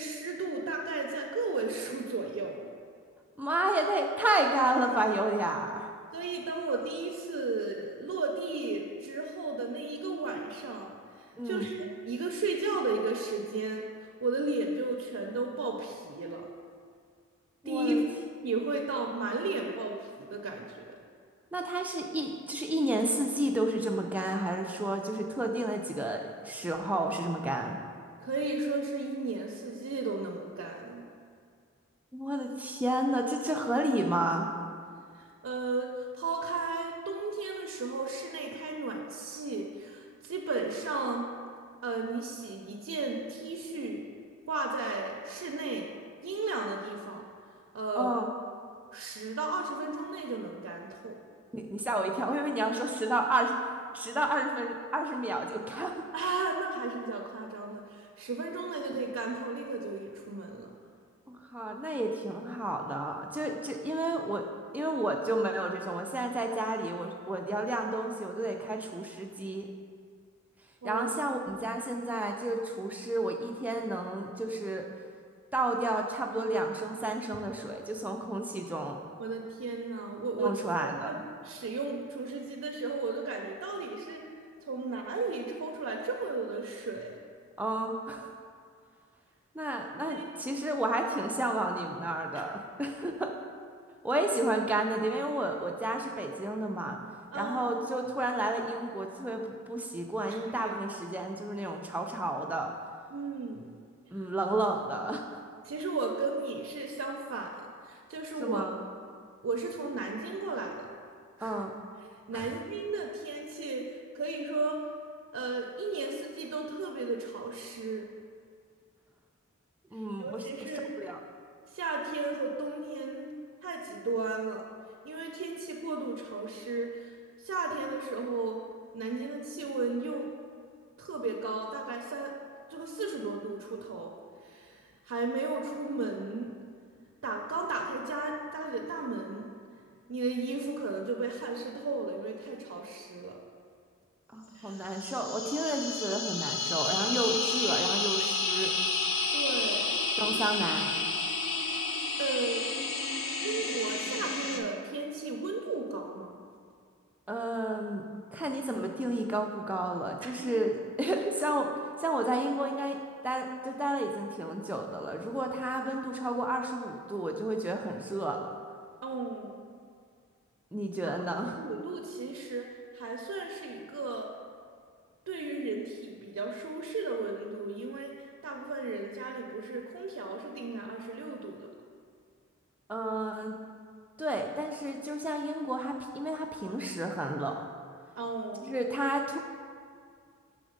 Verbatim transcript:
湿度大概在个位数左右。妈呀，太太干了吧，有点儿。所以当我第一次落地之后的那一个晚上，嗯、就是一个睡觉的一个时间，我的脸就全都爆皮了。第一次体会到满脸爆皮的感觉。那它是一就是一年四季都是这么干，还是说就是特定的几个时候是这么干？可以说是一年四季都那么干。我的天哪，这这合理吗？呃，抛开冬天的时候室内开暖气，基本上，呃，你洗一件 T 恤挂在室内阴凉的地方，呃，十、哦、到二十分钟内就能干透。你你吓我一跳，我以为你要说十到二十，十到二十分二十秒就干。啊，那还是比较夸张的，十分钟内就可以干透，立刻就可以出门了。好，那也挺好的。就这，因为我因为我就没有这种，我现在在家里，我我要晾东西，我就得开除湿机。然后像我们家现在这个除湿，我一天能就是倒掉差不多两升三升的水，就从空气中。我的天哪，我弄出来的。使用除湿机的时候，我就感觉到底是从哪里抽出来这么多的水？嗯。那那其实我还挺向往你们那儿的，我也喜欢干的地方，因为我我家是北京的嘛，然后就突然来了英国，特别不习惯，因为大部分时间就是那种潮潮的，嗯嗯冷冷的。其实我跟你是相反，就是我我是从南京过来的，嗯，南京的天气可以说呃一年四季都特别的潮湿。嗯，我是受不了。夏天和冬天太极端了，因为天气过度潮湿。夏天的时候，南京的气温又特别高，大概三这个四十多度出头，还没有出门，打刚打开家家里的大门，你的衣服可能就被汗湿透了，因为太潮湿了。啊，好难受！我听着就觉得很难受，然后又热，然后又湿。蒸桑拿。呃，英国夏天的天气温度高吗？嗯，看你怎么定义高不高了。就是像像我在英国应该待就待了已经挺久的了。如果它温度超过二十五度，我就会觉得很热了。哦，你觉得呢？五度其实还算是一个对于人体比较舒适的温度，因为大部分人家里不是空调是定在二十六度的。嗯，对，但是就像英国，它因为它平时很冷，哦，就是它突，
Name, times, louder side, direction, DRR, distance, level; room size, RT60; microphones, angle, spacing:
voice 1, 0.0-2.7 6.1-16.5 17.7-18.0 18.4-21.0 28.2-31.0 35.1-41.3 41.8-44.0 44.5-45.9 46.2-47.2 47.7-48.1 48.9-51.2 56.1-60.7 70.8-71.1 79.2-81.2 81.4-84.2 84.6-87.1 90.1-90.3 97.3-98.1 100.3-100.8 103.1-103.7 104.1-104.3 105.6-108.7 109.4-110.9 111.4-111.6 112.3-114.8 115.3-118.1 119.9-120.9 121.7-123.3 123.6-124.6 125.0-128.6 128.9-130.3 131.0-132.3 132.7-134.1 134.4-136.5 137.2-139.5 140.1-143.4 144.5-144.8 149.3-149.9 152.2-152.7 153.4-156.4 160.2-160.6 169.0-169.7 171.0-171.1 171.5-172.7 172.9-174.3 175.3-178.1 178.4-181.7 188.2-188.7, right 3 dB, 75° right, 1 dB, 0.4 m, -34 dB
voice 2, 3.4-5.9 11.4-11.7 17.6-18.0 21.5-27.8 32.1-34.5 48.0-48.3 51.5-53.5 53.9-56.1 61.3-64.5 64.7-69.7 70.8-74.9 75.5-79.0 80.3-81.3 87.6-88.3 89.5-93.3 94.0-97.0 97.3-102.7 104.1-105.2 108.4-108.8 111.4-111.8 112.3-112.6 119.9-120.7 121.0-121.2 144.3-148.7 150.2-151.0 157.3-158.1 158.3-161.7 162.0-163.0 163.2-168.5 170.7-171.6 182.9-183.6 184.2-187.7 188.6-189.4, right 1 dB, 10° right, 1 dB, 0.3 m, -31 dB
sound 1, 144.9-154.6, left 4 dB, 75° left, 0.6 m, -31 dB
6.2 x 3.4 x 5.0 m, 2.1 s
head